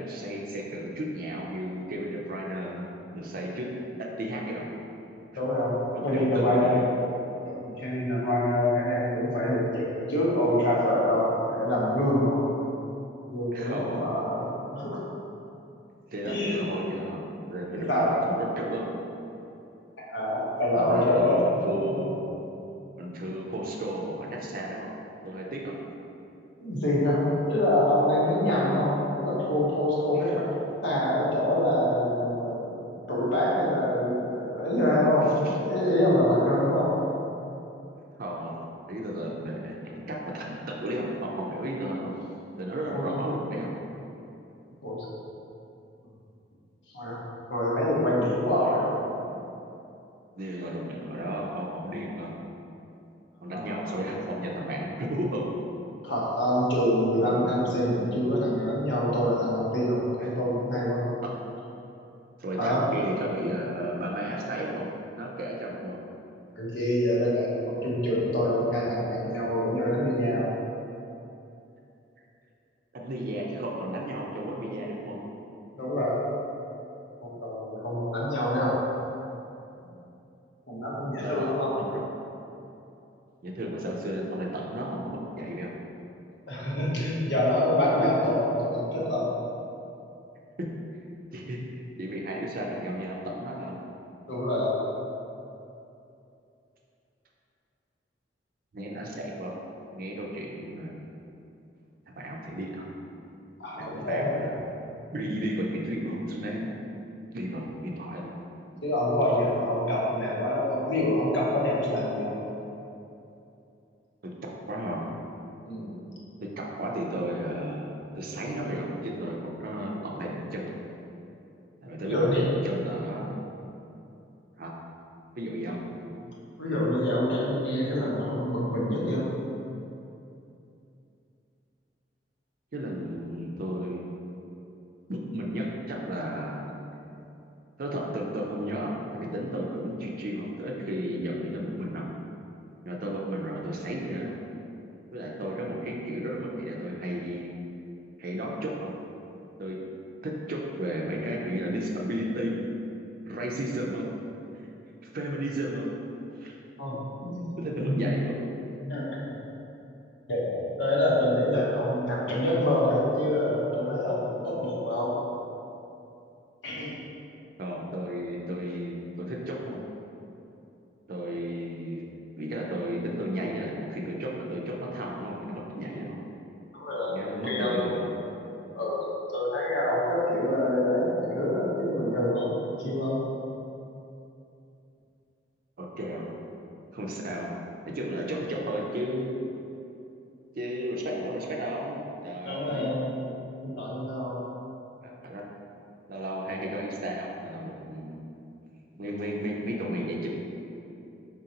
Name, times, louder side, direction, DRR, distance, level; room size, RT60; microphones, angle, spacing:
voice 1, 0.0-3.7 4.0-4.8 5.9-6.9 13.5-14.0 16.1-18.9 20.8-22.2 23.0-24.9 25.2-25.8 30.2-30.3 35.2-35.6 38.2-38.5 38.9-42.1 42.6-43.7 48.6-48.9 50.3-52.4 53.4-55.5 60.2-60.3 61.2-61.4 62.4-66.0 72.9-75.2 81.2-82.0 83.4-85.7 88.0-88.1 91.3-91.6 92.0-93.8 98.7-99.5 99.9-100.9 102.1-102.8 103.7-104.7 105.1-106.7 107.3-108.3 114.2-114.3 114.7-115.1 116.4-120.7 121.8-123.3 124.6-124.7 125.4-125.8 132.7-134.0 135.1-136.6 137.8-142.1 142.8-144.4 145.1-147.6 148.2-148.9 149.6-149.8 150.2-152.7 153.2-154.1 155.0-155.9 156.4-156.6 157.6-158.4 167.6-169.8 171.1-172.0 172.4-176.2 177.1-178.1 185.8-186.3 186.9-187.5 187.9-189.3 190.6-192.9 195.0-195.4 196.1-198.1 199.0-200.3, right 1 dB, 55° right, -1 dB, 0.5 m, -33 dB
voice 2, 5.3-5.8 6.0-7.0 7.4-12.4 13.3-15.0 16.2-16.5 17.9-18.2 20.0-21.4 21.8-22.0 26.6-32.8 33.1-36.9 42.9-43.1 44.8-45.0 46.9-47.2 47.5-49.0 53.5-54.0 56.0-61.1 62.6-62.8 66.6-70.5 75.8-76.2 77.2-78.8 80.7-81.7 86.5-89.3 94.3-94.7 103.6-104.4 108.8-112.4 115.6-116.0 122.0-122.5 126.6-129.3 156.8-157.4 157.8-158.1 158.9-159.4 160.3-165.2 166.6-166.9 176.7-177.2 177.5-178.2 178.7-183.2 192.4-193.2 193.6-194.4, left 1 dB, 85° left, -5 dB, 1.0 m, -26 dB
4.7 x 3.8 x 2.8 m, 2.7 s
head